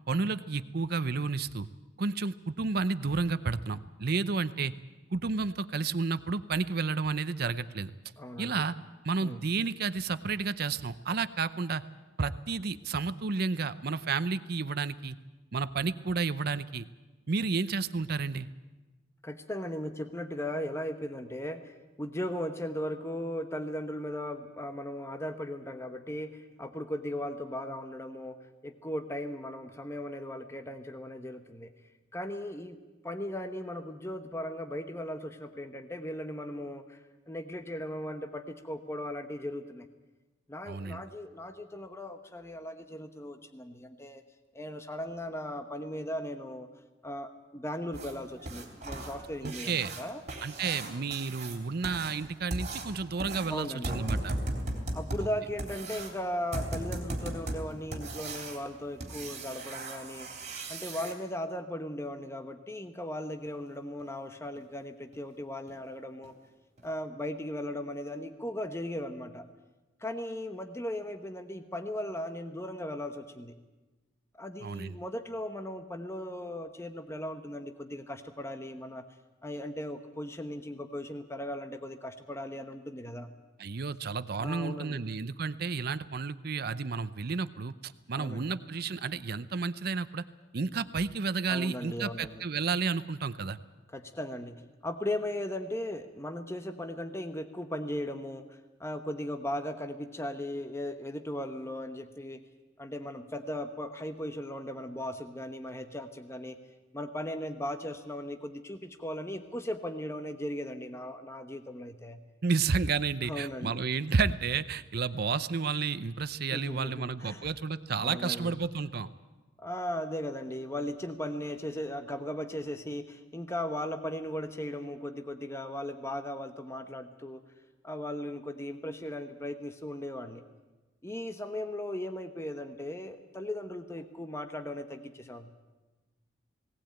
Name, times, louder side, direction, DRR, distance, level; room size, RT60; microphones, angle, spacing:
voice 1, 0.1-1.7 2.0-4.7 5.1-7.9 8.4-8.8 9.0-11.8 12.2-15.2 15.5-16.9 17.3-18.5 40.7-41.0 49.4-49.9 50.4-54.3 74.6-75.0 83.6-90.2 90.5-93.6 112.4-119.1, right 4 dB, 55° right, 14 dB, 0.6 m, -31 dB
voice 2, 8.2-8.6 9.2-9.4 19.2-28.4 28.6-31.7 32.1-32.8 33.0-37.0 37.3-39.9 40.5-44.2 44.5-46.7 47.0-50.2 53.5-54.0 54.9-60.3 60.7-66.3 66.8-69.4 70.0-73.6 74.4-79.0 79.4-83.3 84.4-85.0 88.1-88.5 91.5-92.4 93.9-102.4 102.8-106.6 106.9-112.2 113.2-113.8 116.5-117.4 118.0-118.5 119.6-127.4 127.8-130.4 131.0-135.5, left 1 dB, 15° left, 7 dB, 1.0 m, -37 dB
sound 1, 47.9-61.1 63.4-63.5 64.0-64.1 64.5-64.6 65.1-65.2 65.7-65.8 66.2-66.3 66.8-66.9, right 1 dB, 40° right, 3.4 m, -37 dB
18.5 x 18.0 x 8.9 m, 1.2 s
head